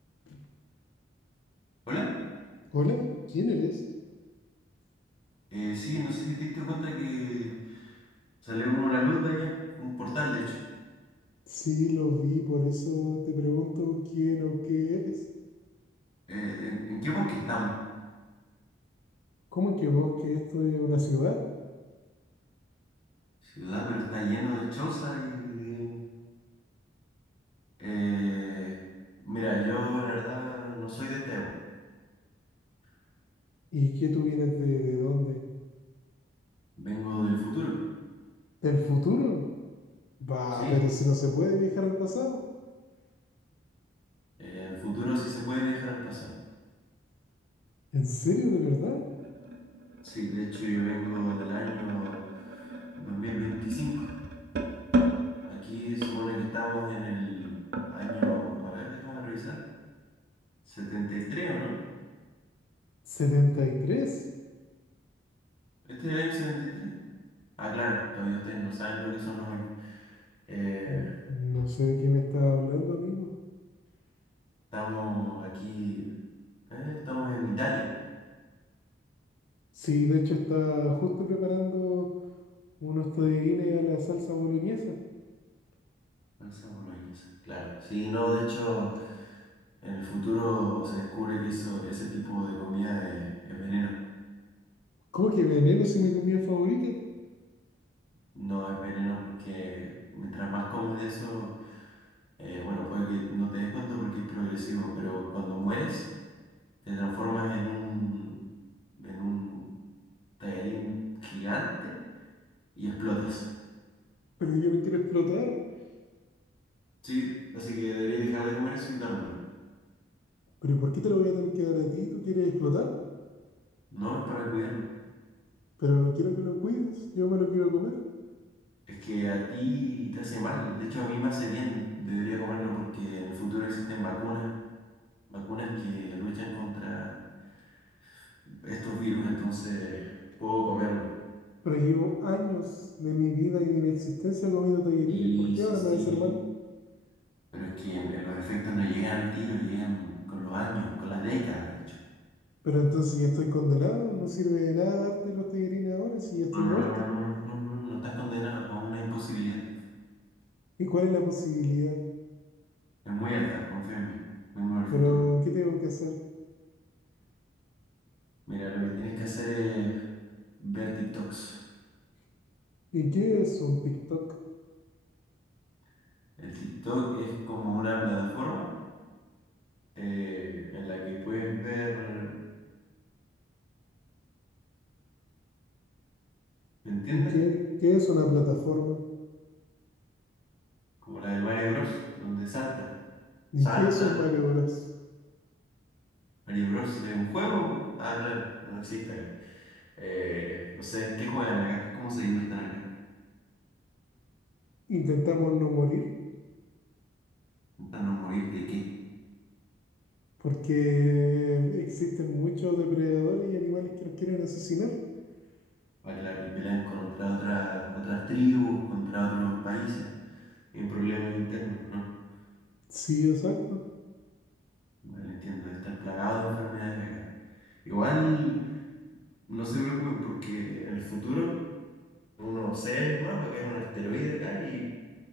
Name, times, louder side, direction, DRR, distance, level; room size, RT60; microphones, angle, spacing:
voice 1, 2.7-3.8 11.5-15.0 19.5-21.4 33.7-35.4 38.6-39.4 40.2-42.4 47.9-49.0 63.1-64.1 70.9-73.3 79.8-82.1 82.8-85.0 95.1-96.9 114.4-115.6 120.6-122.9 125.8-127.9 141.6-142.7 143.0-145.3 145.6-146.3 152.6-156.8 160.8-162.0 164.9-166.1 172.9-174.2 187.1-189.0 193.5-194.8 204.9-206.0 210.4-214.9 222.9-223.8, left 3 dB, 80° left, 3 dB, 0.3 m, -27 dB
voice 2, 5.5-7.9 8.4-10.6 16.3-17.7 23.4-26.0 27.8-28.8 29.2-31.5 36.8-37.8 40.5-40.8 44.4-46.3 50.0-52.2 52.5-54.1 55.4-57.6 57.9-59.6 60.7-61.8 65.9-66.9 67.6-70.1 70.5-71.1 74.7-76.1 76.7-77.9 86.4-89.4 89.8-93.9 98.3-101.9 102.4-106.1 106.8-108.4 109.0-109.7 110.4-110.9 111.2-112.0 112.8-113.5 117.0-119.4 123.9-124.8 128.9-134.5 135.3-137.2 138.0-140.1 140.4-141.1 145.1-146.2 147.5-152.0 156.5-159.6 163.0-164.2 164.5-165.2 168.5-170.0 170.6-171.6 176.4-178.7 180.0-182.4 186.8-187.4 191.1-192.9 193.6-194.1 196.5-202.8 207.8-208.9 216.0-220.5 220.7-222.1 225.0-227.2 227.9-228.8 229.5-231.5 232.4-234.8, equal, 30° left, -5 dB, 1.0 m, -32 dB
sound 1, 48.7-58.4, right 1 dB, 55° right, 0.4 m, -34 dB
4.4 x 3.7 x 3.0 m, 1.3 s
head